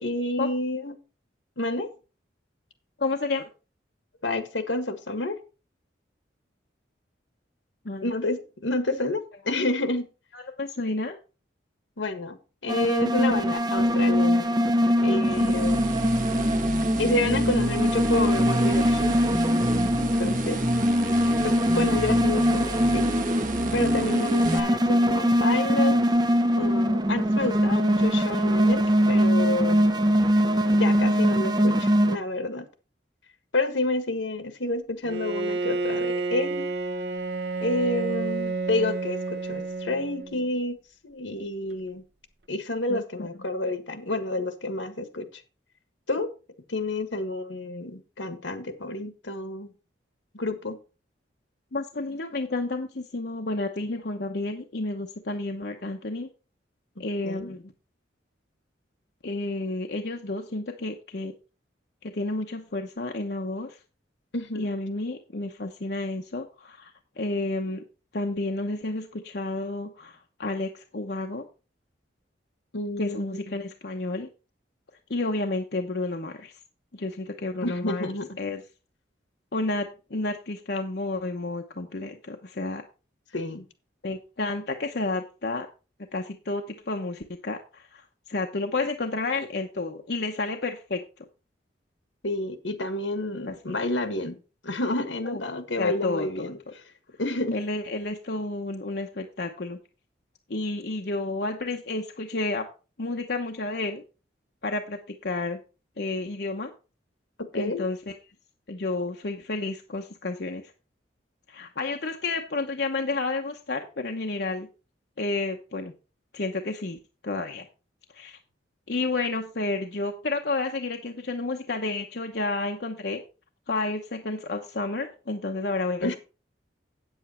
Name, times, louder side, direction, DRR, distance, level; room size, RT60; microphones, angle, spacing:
voice 1, 0.0-0.9 1.6-1.9 4.2-5.4 8.0-10.1 12.0-12.4 12.6-14.5 15.0-15.9 17.0-19.2 20.0-20.6 21.4-23.1 23.7-26.0 26.6-29.9 30.8-32.7 33.5-36.7 37.6-40.8 41.0-42.0 42.5-45.3 46.1-46.3 46.7-49.7 50.3-50.8 57.0-57.5 64.3-64.7 72.7-73.7 77.6-78.3 83.3-83.6 92.2-94.4 94.6-96.6 97.2-97.6 107.5-107.8 126.0-126.2, left 2 dB, 85° left, 9 dB, 1.6 m, -29 dB
voice 2, 3.0-3.5 7.8-8.1 10.3-11.2 15.4-15.5 30.6-30.8 42.9-43.3 51.7-56.3 57.0-57.7 59.2-61.3 62.0-63.8 64.6-67.8 68.1-71.5 73.0-74.3 75.1-76.5 76.9-78.1 78.4-78.6 79.5-82.8 84.0-85.7 86.1-91.0 93.5-93.8 95.2-95.4 95.8-96.5 97.5-99.8 100.5-102.6 103.0-104.0 104.6-105.6 106.0-106.7 107.5-108.1 108.7-110.7 111.5-114.7 115.2-115.9 116.3-117.0 117.2-117.7 118.1-118.4 118.9-123.2 123.7-126.1, left 2 dB, 60° left, 3 dB, 0.8 m, -31 dB
sound 1, 12.7-32.2, equal, 20° right, 0.6 m, -22 dB
sound 2, 15.2-24.6, right 1 dB, 45° right, 1.2 m, -30 dB
Bowed string instrument, 35.0-40.5, right 3 dB, 60° right, 1.0 m, -30 dB
8.7 x 8.1 x 4.3 m, 0.34 s
head